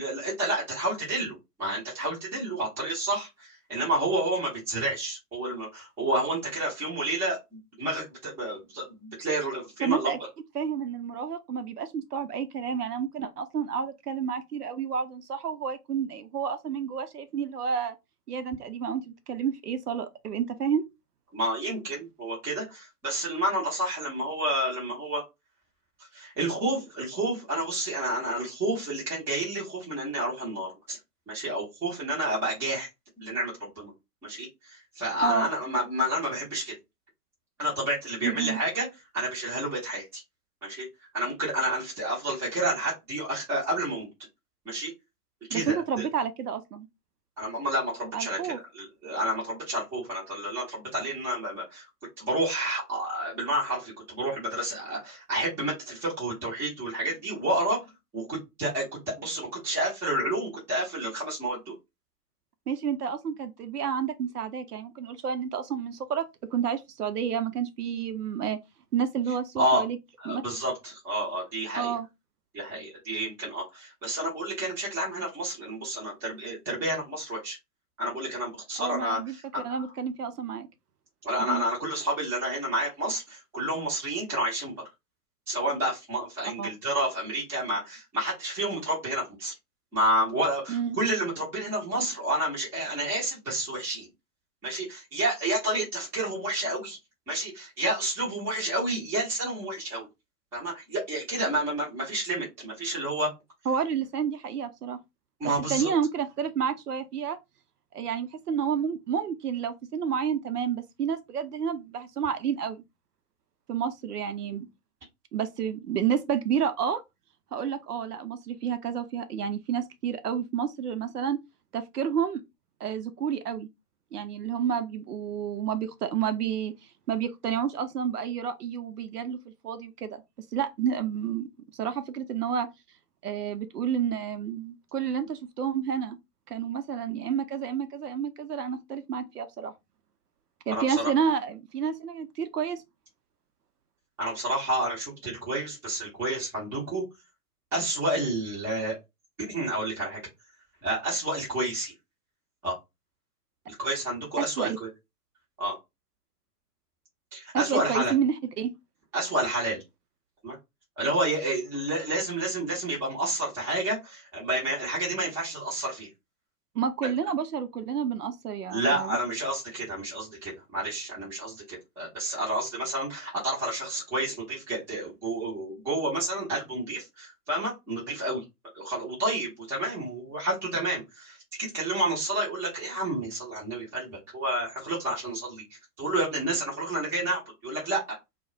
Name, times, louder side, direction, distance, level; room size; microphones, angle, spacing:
voice 1, 0.0-10.1 21.3-25.2 26.1-31.0 31.3-32.9 33.2-33.9 34.2-36.7 37.6-38.9 39.1-40.2 40.6-40.9 41.1-44.1 44.6-44.9 45.5-46.1 47.4-51.9 52.2-57.8 58.1-58.9 59.2-61.7 69.6-69.8 70.2-71.9 72.5-77.6 78.0-79.6 81.2-84.7 85.5-89.5 89.9-94.1 94.6-97.0 97.3-100.1 100.5-103.3 105.4-105.9 140.7-141.1 144.2-147.0 147.7-149.0 149.5-150.2 150.8-151.9 152.6-152.8 153.7-154.9 155.6-155.8 157.3-158.1 159.1-159.8 160.4-160.6 161.0-166.1 167.0-167.1 168.7-178.4 178.7-185.6 186.0-188.0, right 1 dB, 5° right, 0.5 m, -30 dB
voice 2, 9.8-10.2 10.6-17.9 18.3-20.9 35.2-35.5 38.2-38.6 45.5-46.9 48.1-48.6 62.7-68.6 68.9-70.0 70.3-70.4 71.8-72.1 78.8-79.4 79.6-80.7 81.4-81.6 86.6-86.7 90.7-91.0 103.7-105.0 105.7-107.4 107.9-112.8 113.7-114.7 115.3-117.0 117.5-121.4 121.7-122.4 122.8-123.7 124.1-126.7 127.1-129.4 129.6-130.2 130.5-131.5 131.8-132.7 133.2-136.2 136.5-139.7 140.7-142.8 154.4-154.8 157.5-158.7 166.7-169.2, right 7 dB, 75° right, 0.6 m, -30 dB
2.3 x 2.1 x 3.6 m
hypercardioid pair, 130°, 47 cm